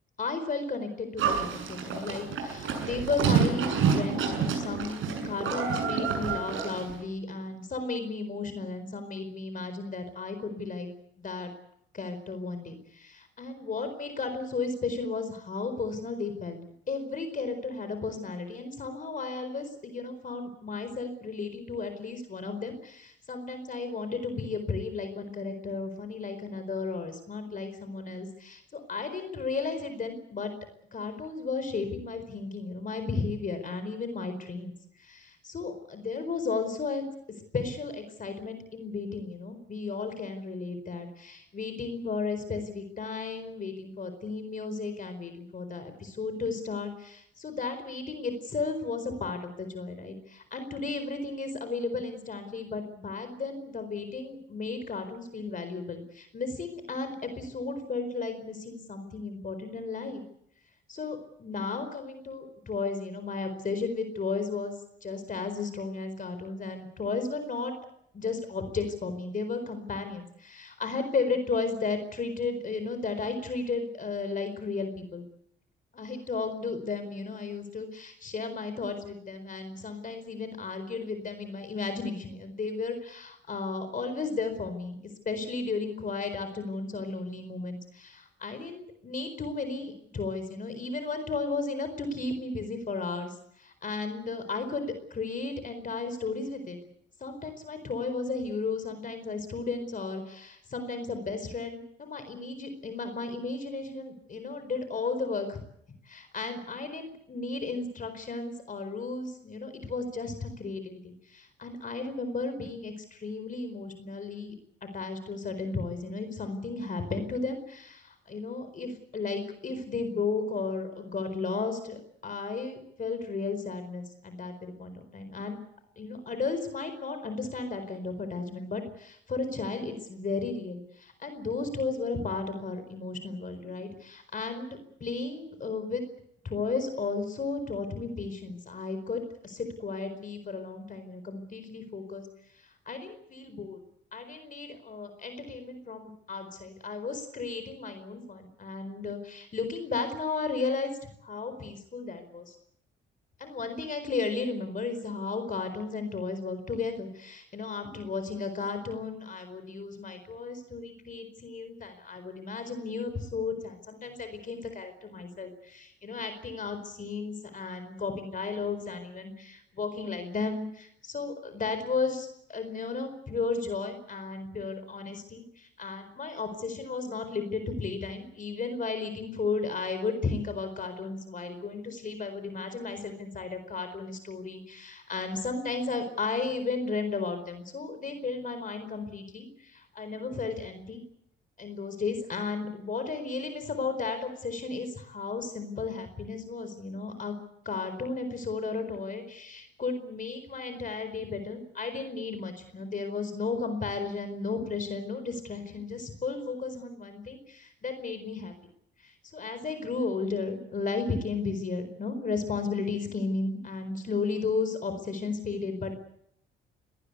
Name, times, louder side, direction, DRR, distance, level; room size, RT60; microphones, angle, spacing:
voice 1, 0.2-10.9 11.2-11.5 11.9-16.6 16.9-30.5 30.9-34.7 35.0-37.0 37.5-60.2 60.9-67.7 68.1-75.2 75.9-85.0 85.2-96.8 97.2-105.6 106.1-114.6 114.8-125.6 126.0-136.0 136.4-142.3 142.6-143.8 144.1-150.9 151.2-152.5 153.4-191.0 191.6-197.3 197.6-208.5 209.0-215.9, left 4 dB, 40° left, 9 dB, 4.4 m, -34 dB
Livestock farm animals working animals, 1.2-6.9, right 6 dB, 80° right, 7.0 m, -28 dB
24.0 x 19.0 x 8.4 m, 0.73 s
cardioid pair, 90°, 20 cm